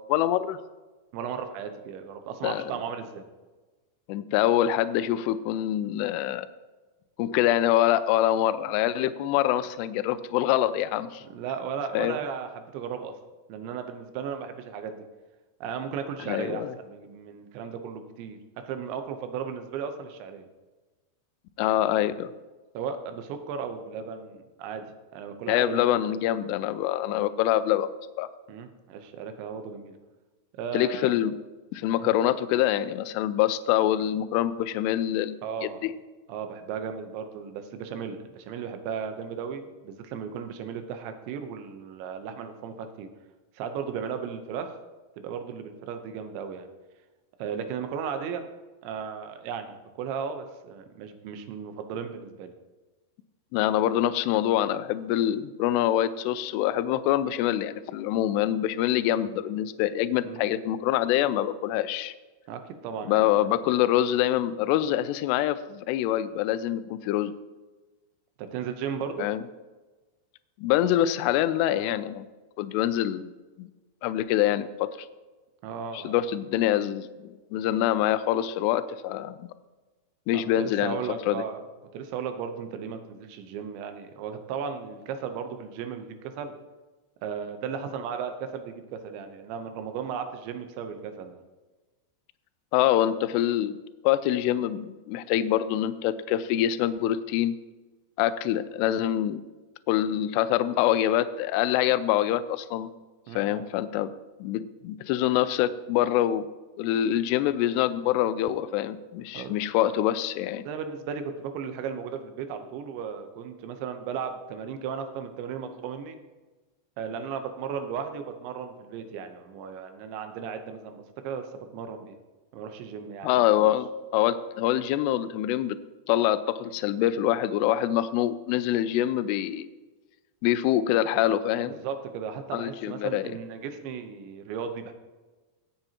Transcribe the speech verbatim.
ولا مرة؟ ولا مره في حياتي كده جربت اصلا، ما اعرفش لا، طعمه عامل ازاي. انت اول حد اشوفه يكون آه، يكون كده يعني، ولا ولا مرة، على الاقل يكون مرة مثلا جربته بالغلط يا عم. لا، ولا فاهم. ولا حبيت اجربه اصلا، لان انا بالنسبه لي انا ما بحبش الحاجات دي. انا ممكن اكل الشعريه ايوه. احسن من من الكلام ده كله بكتير. اكل من الاكل المفضله بالنسبه لي اصلا الشعريه، اه ايوه. سواء بسكر او بلبن عادي، انا باكلها هي عادي. بلبن جامدة، انا ب... انا باكلها بلبن بصراحة. امم الشعريه كده برضه جميله. تليك في اه. ال... في المكرونات وكده يعني، مثلا الباستا والمكرونة بالبشاميل الحاجات اه. دي. اه بحبها جامد برضه، بس البشاميل البشاميل بحبها جامد قوي، بالذات لما يكون البشاميل بتاعها كتير واللحمه المفرومه فيها كتير. ساعات برضه بيعملوها بالفراخ، تبقى برضه اللي بالفراخ دي جامده قوي يعني. آه، لكن المكرونه العاديه آه، يعني باكلها اه، بس آه، مش مش من المفضلين بالنسبه لي. لا، انا برضو نفس الموضوع، انا بحب المكرونه وايت صوص واحب المكرونه بشاميل يعني، في العموم يعني البشاميل جامده بالنسبه لي اجمد مم. حاجه، لكن المكرونه عاديه ما باكلهاش. اكيد طبعا ب- يعني. باكل الرز دايما، الرز اساسي معايا في اي وجبه، لازم يكون في رز. انت بتنزل جيم برضو؟ فاهم. بنزل بس حاليا لا يعني، كنت بنزل قبل كده يعني بفتره، مش اه. دلوقتي الدنيا ز- مزنقه معايا خالص في الوقت، فمش اه كنت بنزل لسه يعني هقول لك الفتره دي. اه كنت لسه هقول لك برضو، انت ليه ما بتنزلش الجيم؟ يعني هو طبعا الكسل برضو في الجيم بيجيب كسل. آه، ده اللي حصل معايا بقى، الكسل بيجيب كسل يعني، لان انا من رمضان ما لعبتش الجيم بسبب الكسل ده. اه، وانت في ال- وقت الجيم محتاج برضو ان انت تكفي جسمك بروتين، اكل لازم تاكل تلات اربع وجبات، اقل حاجه اربع وجبات اصلا. مم. فاهم، فانت بت- بتزن نفسك بره، والجيم بيزنقك بره وجوه، فاهم، مش مش في وقته بس ده يعني. انا بالنسبه لي كنت باكل الحاجه الموجوده في البيت على طول، وكنت مثلا بلعب تمارين كمان اكتر من التمارين المطلوبه مني. آه، لان انا بتمرن لوحدي وبتمرن في البيت يعني، مو- يعني انا عندنا عده مثلا بسيطه كده بس بتمرن بيها، ما بروحش الجيم يعني اه، هو مخصوص. هو هو الجيم والتمرين بتطلع الطاقه السلبيه في الواحد، ولو واحد مخنوق نزل الجيم بي بيفوق كده لحاله، فاهم. بالظبط كده، حتى خلي بحس الجيم مثلا رايق. ان جسمي رياضي.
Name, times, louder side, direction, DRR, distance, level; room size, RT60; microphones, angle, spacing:
voice 1, 0.1-0.6 2.4-2.7 4.1-6.5 7.2-11.2 11.9-12.2 16.3-16.7 21.6-22.3 25.5-27.9 28.2-28.3 30.7-31.4 31.7-35.9 53.5-62.1 63.1-67.3 69.2-69.4 70.6-72.3 72.6-73.3 73.6-73.7 74.0-74.9 75.9-79.5 80.3-81.0 81.3-81.4 92.7-93.8 94.0-97.6 98.2-99.4 99.9-102.9 103.3-104.1 104.4-106.5 106.8-110.7 123.2-125.8 126.1-129.7 130.4-131.8 132.5-133.3, left 12 dB, 85° left, 13 dB, 2.5 m, -25 dB
voice 2, 1.1-3.2 11.3-13.2 13.5-15.0 15.6-18.4 18.6-20.5 22.7-24.8 25.1-25.9 28.5-30.0 30.6-31.2 32.0-32.1 35.4-35.9 36.3-43.1 43.6-44.7 45.2-46.7 47.4-48.5 48.8-52.5 60.2-60.5 62.5-63.5 68.4-69.3 75.6-76.2 80.3-81.6 81.9-86.5 87.2-91.4 103.3-103.7 109.3-109.5 110.7-116.2 117.0-122.2 122.5-123.3 131.7-134.9, right 7 dB, 90° right, 7 dB, 3.3 m, -35 dB
18.0 x 7.9 x 2.9 m, 1.2 s
omnidirectional pair, 5.1 m